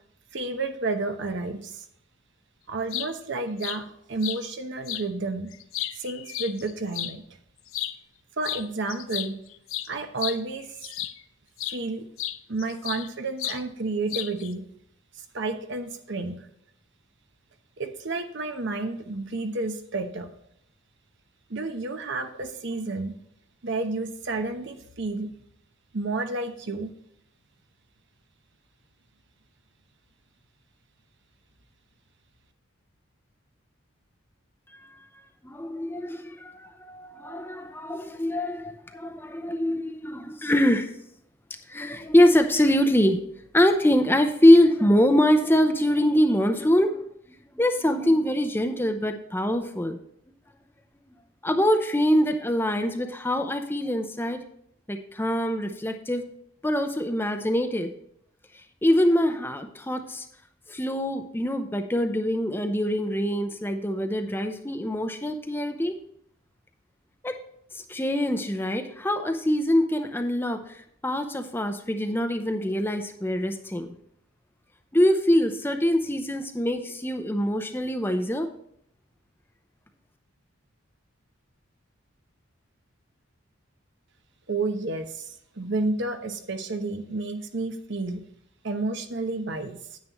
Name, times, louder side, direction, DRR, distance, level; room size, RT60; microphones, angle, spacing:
voice 1, 0.3-1.8 2.7-5.5 5.9-7.2 8.4-9.4 9.9-10.7 11.7-12.1 12.5-14.6 15.2-16.5 17.8-20.3 21.5-23.2 23.6-25.3 25.9-26.9 84.5-88.2 88.6-90.0, right 3 dB, 60° right, 7 dB, 1.0 m, -31 dB
sound 1, 2.7-3.1 3.6-3.8 4.2-4.4 4.9-5.0 5.5-7.1 7.7-8.0 8.4-8.6 8.9-11.2 11.6-11.8 12.2-13.1 13.4-13.6 14.1-14.5, left 13 dB, 75° left, 0.6 m, -33 dB
voice 2, 35.4-40.9 41.7-43.2 43.5-47.0 47.6-50.0 51.4-54.4 54.9-56.3 56.6-57.9 58.5-60.3 60.7-66.0 67.2-67.4 67.7-73.9 74.9-78.5, equal, 10° left, 6 dB, 0.7 m, -24 dB
9.6 x 9.4 x 3.1 m, 0.71 s
head